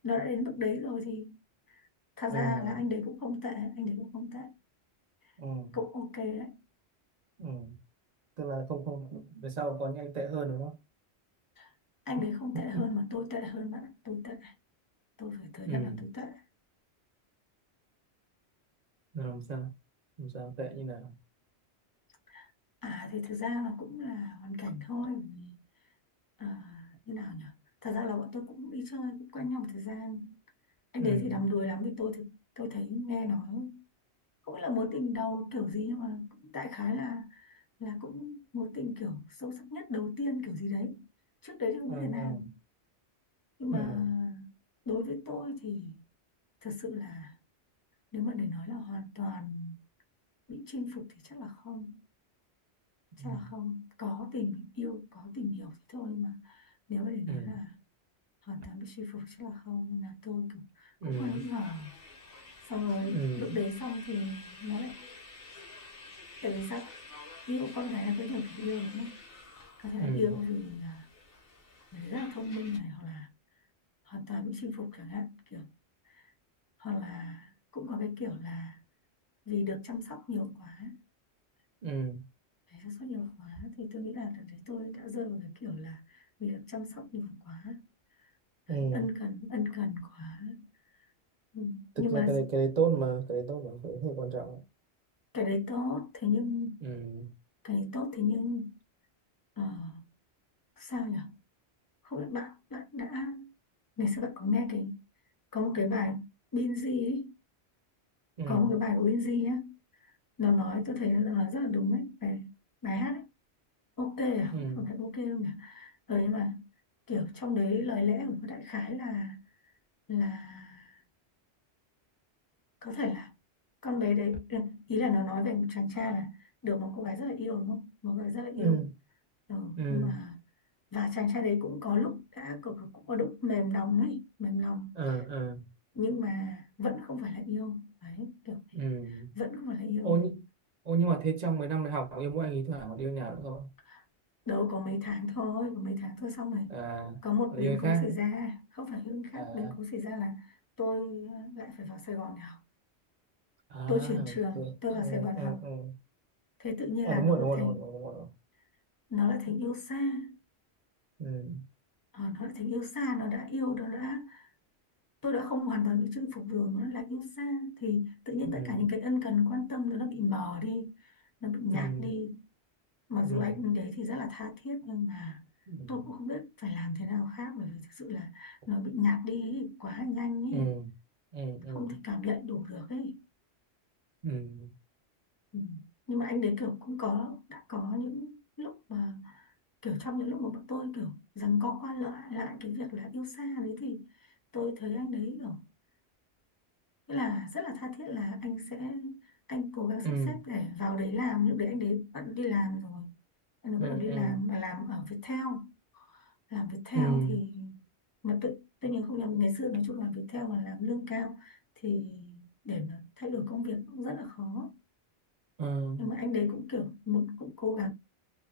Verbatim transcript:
nó đã đến mức đấy rồi thì thật ra là Ừ. anh đấy cũng không tệ, anh đấy cũng không tệ, Ừ. cũng ok đấy. Ừ. Tức là không không về sau có những anh tệ hơn đúng không? Anh đấy không tệ hơn mà tôi tệ hơn bạn ạ. Tôi tệ, tôi phải thừa nhận là Ừ. tôi tệ. Làm sao? Làm sao tệ như nào? À thì thực ra nó cũng là hoàn cảnh thôi. Vì, à, như nào nhỉ, thật ra là bọn tôi cũng đi chơi cũng quen nhau một thời gian. Anh đấy thì Ừ. đắm đuối lắm vì tôi thì tôi thấy nghe nói cũng là mối tình đầu kiểu gì, nhưng mà cũng đại khái là là cũng mối tình kiểu sâu sắc nhất đầu tiên kiểu gì đấy, trước đấy thì không Ừ. biết thế nào. Ừ. Nhưng mà Ừ. đối với tôi thì thật sự là nếu mà để nói là hoàn toàn bị chinh phục thì chắc là không, chắc là không. Có tình yêu có tình yêu thì thôi, nhưng mà nếu mà để nói Ừ. là hoàn toàn bị chinh phục chắc là không. Nên là tôi cũng, cũng hơi Ừ. nghi ngờ. Xong rồi Ừ. lúc đấy xong thì nó lại, tại vì sao yêu con gái là có nhiều kiểu yêu đúng không, có thể là Ừ. yêu vì là người rất là thông minh này, hoặc là hoàn toàn bị chinh phục chẳng hạn, kiểu hoặc là cũng có cái kiểu là vì được chăm sóc nhiều quá, Ừ. để chăm sóc nhiều quá thì tôi nghĩ là đợt đấy tôi đã rơi vào cái kiểu là vì được chăm sóc nhiều quá, Ừ. ân cần ân cần quá. Ừ. Thực Nhưng ra mà cái đấy cái đấy tốt mà, cái đấy tốt mà, cái đấy thì quan trọng. cái đấy tốt thế nhưng, Ừ. cái đấy tốt thế nhưng ờ, sao nhỉ, không biết bạn bạn đã, ngày xưa bạn có nghe cái, có một cái bài Binz ấy, có một Ừ. cái bài của Binz á, nó nói tôi thấy là rất là đúng ấy, bài bài hát ấy. Ok à, không biết Ừ. phải ok không nhỉ. Ờ nhưng mà kiểu trong đấy lời lẽ của nó đại khái là là có thể là con bé đấy, ừ, ý là nó nói về một chàng trai là được một cô gái rất là yêu đúng không, một người rất là yêu. Ừ. Ừ, nhưng Ừ. mà và chàng trai đấy cũng có lúc đã cũng, cũng có lúc mềm lòng ấy, mềm lòng, À. À. nhưng mà vẫn không phải là yêu đấy, kiểu thế, Ừ. vẫn không phải là yêu. Ô, nh- ô nhưng mà thế trong mấy năm đại học yêu mỗi anh ấy thôi hả? Còn yêu nhà nữa không? Đâu có mấy tháng thôi, có mấy tháng thôi xong rồi À, có một yêu biến anh cố khác. xảy ra, không phải yêu khác, biến À. cố xảy ra là tôi lại phải vào Sài Gòn để học. Tôi chuyển À, ok. trường, tôi vào Ừ. Sài Gòn Ừ. học. Ừ. Thế tự nhiên À, là đúng nó rồi, lại đúng rồi, đúng rồi, thành, đúng rồi, đúng rồi. nó lại thành yêu xa. Ừ. Ờ, nó lại thành yêu xa, nó đã yêu, nó đã, tôi đã không hoàn toàn bị chinh phục rồi, nó lại yêu xa. Thì tự nhiên tất cả những Ừ. cái ân cần quan tâm đó nó bị mờ đi, nó bị nhạt Ừ. đi. Mặc dù Ừ. anh đấy thì rất là tha thiết, nhưng mà Ừ. tôi cũng không biết phải làm thế nào khác, bởi vì thực sự là nó bị nhạt đi ý, quá nhanh Ừ. ý, Ừ. không thể Ừ. cảm nhận đủ được ấy. Ừ. Ừ. Nhưng mà anh đấy kiểu cũng có, đã có những lúc mà kiểu trong những lúc mà bọn tôi kiểu giằng co qua lại lại cái việc là yêu xa đấy, thì tôi thấy anh đấy kiểu nghĩa là rất là tha thiết, là anh sẽ, anh cố gắng sắp xếp Ừ. để vào đấy làm. Lúc đấy anh đấy bận đi làm rồi, anh ấy bắt đầu Ừ. đi Ừ. làm, mà làm ở Viettel, làm Viettel Ừ. thì mà tự tôi nhớ không nhầm ngày xưa nói chung là Viettel mà làm lương cao thì để mà thay đổi công việc cũng rất là khó. Ừ. Nhưng mà anh đấy cũng kiểu một cũng cố gắng,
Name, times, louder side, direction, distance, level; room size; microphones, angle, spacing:
voice 1, 0.0-1.4 2.2-4.5 5.7-6.6 11.6-11.7 12.1-14.5 15.2-16.4 22.3-22.5 22.8-25.6 26.4-27.5 27.8-30.4 30.9-33.8 34.5-37.4 37.8-41.0 41.4-42.5 43.6-44.5 44.9-46.0 46.6-47.3 48.1-49.7 50.5-52.0 53.2-56.4 56.9-57.7 58.5-60.6 61.1-61.9 62.7-65.0 66.4-66.9 67.5-69.2 69.8-71.1 71.9-73.3 74.1-75.6 76.8-78.8 79.5-80.9 82.7-86.0 86.4-87.8 88.7-90.7 91.5-92.5 95.3-96.8 97.6-98.8 99.6-100.0 100.8-101.4 102.0-103.5 104.0-105.0 105.5-106.3 106.5-107.3 108.5-109.7 110.4-112.5 112.8-113.2 114.0-116.7 117.1-119.4 120.1-120.9 122.8-123.3 123.8-126.4 126.6-128.8 129.5-130.3 130.9-135.0 135.9-138.6 139.3-140.2 143.9-144.0 144.5-146.8 147.2-150.5 150.8-152.6 153.9-155.7 156.6-157.7 159.1-160.4 162.1-164.5 165.2-170.9 171.4-172.5 173.1-175.4 175.9-180.8 181.7-183.2 185.5-189.4 189.8-194.1 194.5-195.7 197.1-199.2 199.5-203.1 203.6-206.0 206.5-207.8 208.2-214.8 216.0-217.9, left 4 dB, 25° left, 0.5 m, -33 dB
voice 2, 2.3-2.8 5.4-5.8 7.4-7.7 8.4-10.8 12.5-12.9 15.6-16.0 19.1-19.7 20.2-21.1 31.0-31.3 41.9-42.5 43.7-44.1 53.2-53.5 57.3-57.6 61.0-61.4 63.1-63.6 70.0-70.3 81.8-82.2 88.7-89.0 92.0-94.6 96.8-97.3 108.4-108.7 114.5-114.8 128.6-128.9 129.8-130.2 135.0-135.7 138.7-139.3 140.0-140.4 140.9-143.7 146.7-147.2 147.5-148.2 149.3-149.7 153.7-155.9 157.0-158.3 161.2-161.6 168.4-168.8 171.7-172.1 173.2-173.5 175.7-176.0 180.5-180.9 181.3-181.9 184.2-184.7 200.0-200.4 203.8-204.4 206.9-207.4 215.6-216.1, right 5 dB, 50° right, 0.6 m, -33 dB
sound 1, 61.1-72.8, left 3 dB, 60° left, 0.9 m, -51 dB
2.5 x 2.1 x 2.3 m
omnidirectional pair, 1.1 m